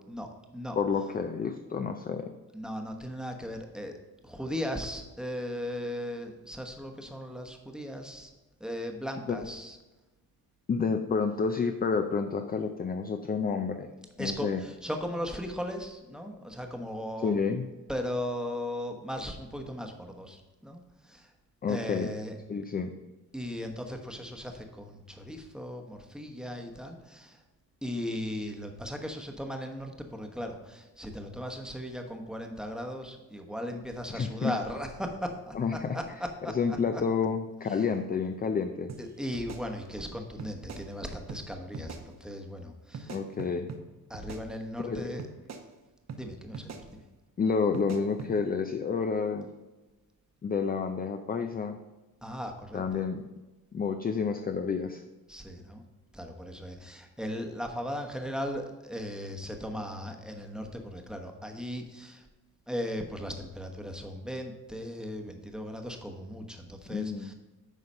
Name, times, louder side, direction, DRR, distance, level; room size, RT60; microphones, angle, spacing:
voice 1, 0.1-0.8 2.5-3.9 4.2-8.3 8.6-9.8 14.2-17.4 17.9-21.3 21.7-22.4 23.3-27.4 27.8-37.0 37.7-37.8 39.0-43.2 44.1-45.3 46.2-47.0 52.2-53.0 55.3-55.8 56.1-62.3 62.7-67.3, equal, ahead, 4 dB, 1.0 m, -37 dB
voice 2, 0.8-2.3 9.3-9.4 10.7-13.9 14.2-14.6 17.2-17.6 21.6-22.1 22.5-22.9 34.1-34.5 35.5-36.0 36.5-38.9 43.1-43.7 44.8-45.1 47.4-49.5 50.4-51.8 52.7-53.2 53.7-55.0 66.9-67.3, left 5 dB, 25° left, 7 dB, 0.4 m, -29 dB
sound 1, 38.9-39.0 39.3-40.1 40.4-40.8 41.3-41.4 41.7-42.0 42.9-43.8 44.1-44.9 45.2-45.6 46.1-46.2 46.5-46.8 47.7-48.3, right 5 dB, 45° right, 1.0 m, -42 dB
9.9 x 3.9 x 5.4 m, 1.1 s
cardioid pair, 110°, 36 cm